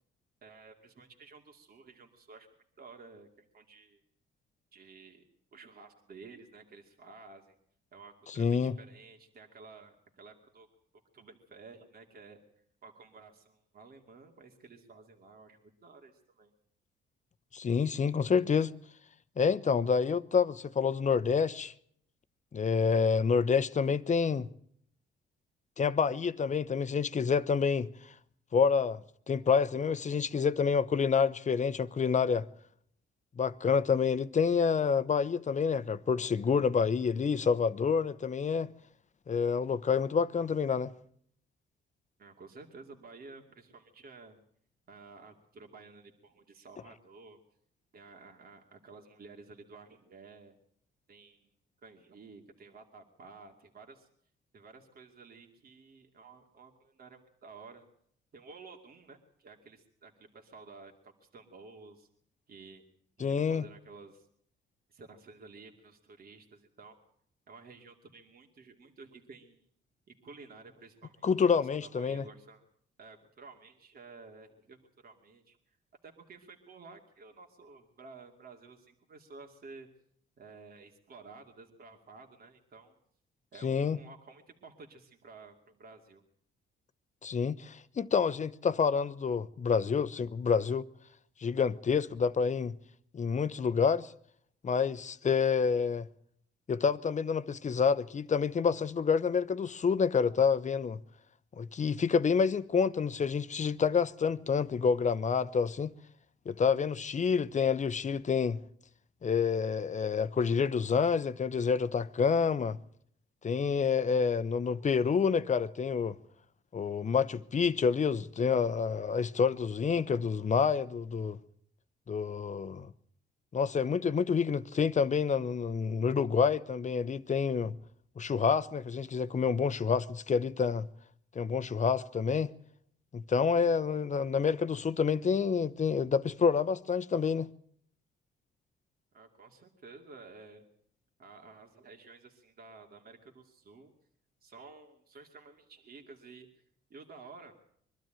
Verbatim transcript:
É, principalmente região do sul, região do sul, eu acho muito da hora a questão de, de o churrasco deles, né, que eles fazem. É uma cultura bem Sim, diferente. Tem aquela, aquela época do Oktoberfest, né, que é uma comemoração alemã, mas que eles fazem lá. Eu acho muito da hora isso também. sim, sim, com certeza. É, então, daí eu tava, você falou do Nordeste. É, Nordeste também tem tem a Bahia também, também se a gente quiser também fora tem praias também, mas se a gente quiser também uma culinária diferente, uma culinária bacana também, ele tem a Bahia também, né, cara? Porto Seguro na Bahia ali, Salvador, né? Também é, é um local muito bacana também lá, né? Ah, com certeza, Bahia, principalmente a, a, a cultura baiana ali por de Salvador, tem a, a- aquelas mulheres ali do Arrindé, tem canjica, tem vatapá, tem várias, tem várias coisas ali que é uma, uma culinária muito da hora. Tem o Olodum, né? Que é aquele, aquele pessoal da, que toca os tambores, que fica fazendo Sim, aquelas encenações ali para os turistas. Então, é uma região também muito, muito rica em, em culinária, principalmente. O pessoal culturalmente da também, Bahia né? gosta, é, culturalmente, é, é rica culturalmente. Até porque foi por lá que o nosso Bra- Brasil assim começou a ser é, explorado, desbravado, né? Então, é um, um Sim, local muito importante assim para o Brasil. sim. Então, a gente está falando do Brasil, assim, o Brasil gigantesco, dá para ir em, em muitos lugares, mas é, eu estava também dando uma pesquisada aqui, também tem bastante lugares na América do Sul, né, cara? Eu tava vendo que fica bem mais em conta, não sei, a gente precisa estar gastando tanto, igual Gramado e tal, assim. Eu tava vendo o Chile, tem ali o Chile, tem é, é, a Cordilheira dos Andes, né, tem o deserto do Atacama, tem é, é, no, no Peru, né, cara, tem o, o Machu Picchu ali, os- tem a, a história dos Incas, dos Maia, do, do, do- Nossa, é muito, é muito rico, né? Tem também no, no- no Uruguai, também ali tem o, o churrasco, né? Se a gente quiser comer um bom churrasco, diz que ali tá, tem um bom churrasco também. Então, é, na, na América do Sul também tem, tem, dá para explorar bastante também, né? Ah, com certeza. É, a- as regiões assim da, da América do Sul são, são extremamente ricas e, e o da hora.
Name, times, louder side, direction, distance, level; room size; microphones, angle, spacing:
voice 1, 0.4-2.5 2.8-4.0 4.7-5.2 5.5-7.6 7.9-10.7 11.1-12.4 12.8-16.5 42.2-44.4 44.9-47.4 47.9-50.6 51.1-51.5 51.8-54.1 54.5-57.9 58.3-62.1 62.5-62.8 63.2-64.3 64.9-67.0 67.5-69.7 70.1-72.6 73.0-75.8 76.0-79.9 80.4-82.9 83.5-86.2 139.1-140.7 141.2-143.9 144.4-146.5 146.9-147.5, right 4 dB, 50° right, 2.5 m, -53 dB
voice 2, 8.4-8.7 17.5-18.7 19.4-21.7 22.5-24.5 25.8-27.9 28.5-29.0 29.3-32.5 33.4-38.7 39.3-40.9 63.2-63.6 71.2-72.2 83.6-84.0 87.2-90.9 91.4-92.7 93.1-94.1 94.6-96.1 96.7-101.0 101.6-105.9 106.5-108.6 109.2-112.8 113.4-116.2 116.7-121.4 122.1-122.9 123.5-127.7 128.2-130.9 131.3-132.5 133.1-137.5, left 6 dB, 35° left, 0.9 m, -28 dB
23.5 x 12.5 x 9.0 m
cardioid pair, 90°, 20 cm